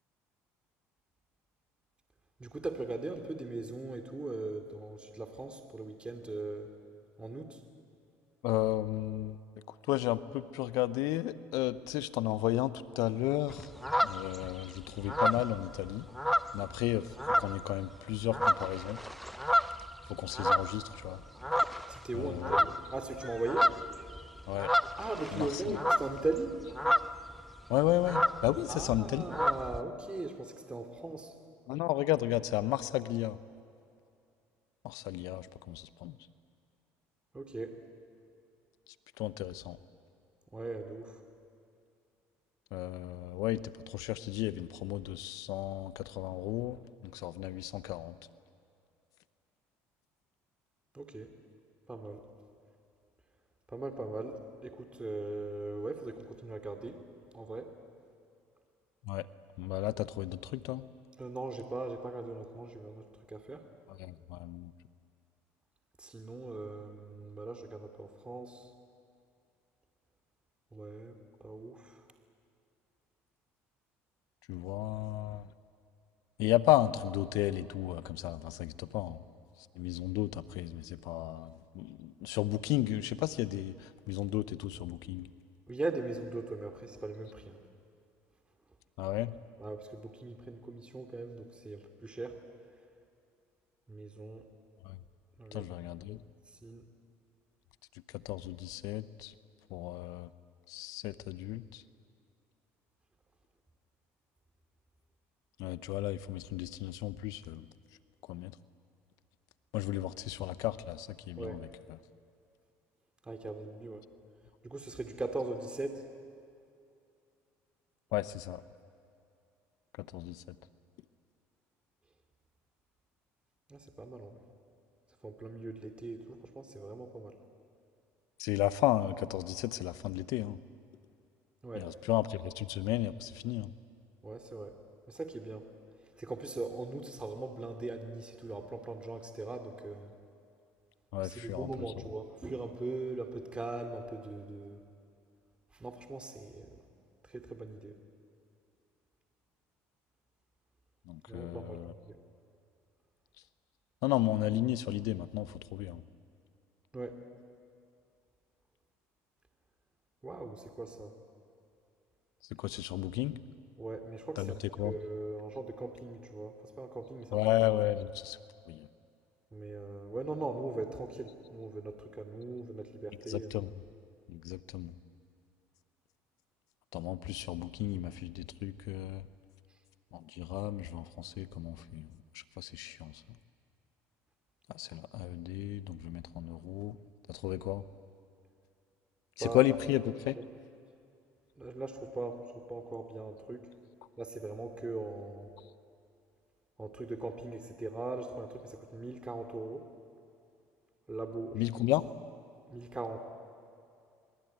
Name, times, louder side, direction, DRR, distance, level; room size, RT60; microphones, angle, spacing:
voice 1, 2.4-6.7 7.2-7.6 21.9-23.7 25.0-26.6 28.7-31.3 37.3-37.8 40.5-41.2 50.9-51.3 51.9-52.2 53.7-57.0 57.3-57.7 61.2-63.6 66.0-68.7 70.7-72.0 85.7-87.6 89.6-92.4 93.9-94.4 95.4-95.7 96.5-96.8 111.4-111.6 113.2-114.0 114.6-116.0 123.7-124.4 125.2-127.3 131.6-131.9 134.2-134.8 135.1-135.7 136.2-140.1 141.2-144.8 145.7-146.8 147.2-148.0 151.3-152.2 156.9-157.2 160.2-161.1 163.8-167.4 169.5-173.5 189.4-189.7 191.6-193.7 194.2-195.5 196.8-199.9 201.1-201.6 202.7-203.2, right 2 dB, 20° right, 5 dB, 2.6 m, -40 dB
voice 2, 8.4-9.4 9.7-13.7 14.0-16.1 16.5-19.0 20.1-21.2 22.1-22.6 24.5-24.7 25.3-25.8 27.7-29.3 31.7-33.4 34.8-36.2 39.2-39.8 42.7-48.2 59.0-59.3 59.6-60.9 64.0-64.7 74.5-75.5 76.4-79.2 79.8-85.3 89.0-89.4 94.8-95.0 95.5-96.2 98.1-99.3 99.7-100.3 100.7-101.8 105.6-107.7 108.3-108.5 109.7-111.7 118.1-118.6 120.0-120.4 128.4-130.6 131.8-133.7 141.1-141.7 151.1-151.9 154.0-156.0 162.6-163.4 164.4-165.0 167.3-168.4 168.7-168.9 173.3-173.7 174.3-174.9 176.9-179.2 180.1-182.1 182.6-183.2 184.7-187.0 187.3-187.8 189.4-190.4 201.5-202.1, left 15 dB, 75° left, 15 dB, 0.8 m, -33 dB
sound 1, 13.5-14.6 15.0-16.9 17.2-17.7 18.1-21.1 21.4-22.0 22.2-27.3 27.6-27.7 27.9-29.8, equal, ahead, 0.6 m, -30 dB
27.0 x 23.0 x 9.3 m, 2.5 s
supercardioid pair, 90°, 6 cm